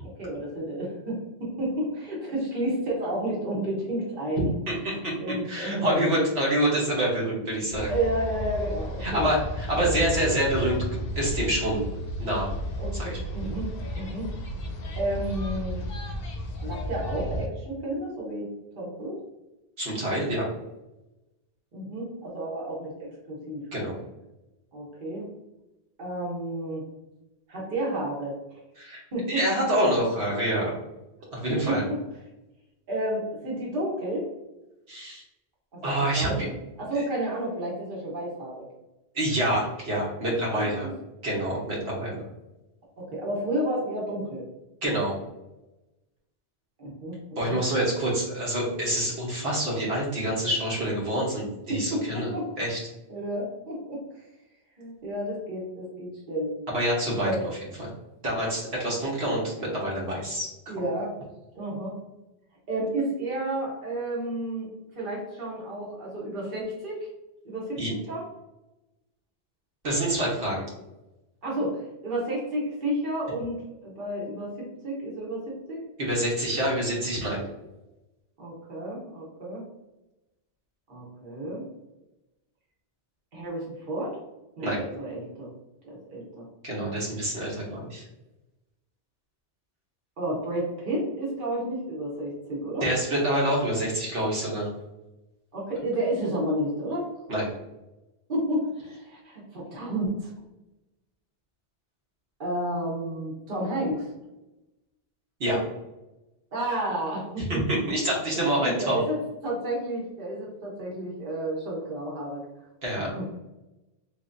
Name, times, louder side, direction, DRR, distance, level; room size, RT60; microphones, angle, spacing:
voice 1, 0.0-4.4 4.9-6.3 7.9-9.3 9.7-9.9 12.8-14.3 15.0-15.8 16.6-18.5 18.8-19.2 21.7-23.6 24.7-25.3 26.0-26.8 27.5-28.4 29.1-29.4 31.7-32.0 32.9-34.3 35.7-36.5 36.8-38.7 40.2-40.9 43.0-44.4 46.8-47.6 51.7-52.5 53.1-54.2 54.8-56.6 57.2-57.5 60.7-61.2 61.5-62.0 62.7-64.7 64.9-67.1 67.4-68.3 71.4-74.5 74.8-75.8 78.4-79.6 80.9-81.7 83.3-84.2 84.6-85.5 85.8-86.5 90.2-92.9 95.5-97.1 98.3-100.3 102.4-104.1 106.5-107.8 108.3-109.2 109.4-112.4 113.0-113.3, right 1 dB, 55° right, -4 dB, 1.2 m, -31 dB
voice 2, 4.4-7.9 9.0-10.8 11.1-11.8 12.2-12.5 12.9-13.2 19.8-20.5 23.7-24.0 28.8-29.0 29.3-30.8 31.3-31.8 34.9-35.2 35.8-36.3 37.0-37.1 39.1-40.9 41.2-42.2 44.8-45.1 47.4-52.3 52.6-52.8 56.7-57.4 57.8-57.9 58.2-60.5 67.8-67.9 69.8-70.6 76.0-77.4 84.6-84.8 86.6-88.0 92.8-94.7 97.3-97.5 105.4-105.6 107.4-109.0 112.8-113.1, right 1 dB, 75° right, -4 dB, 1.3 m, -27 dB
sound 1, 7.7-17.5, left 1 dB, 65° left, 0.8 m, -33 dB
3.6 x 3.2 x 2.5 m, 0.99 s
omnidirectional pair, 1.1 m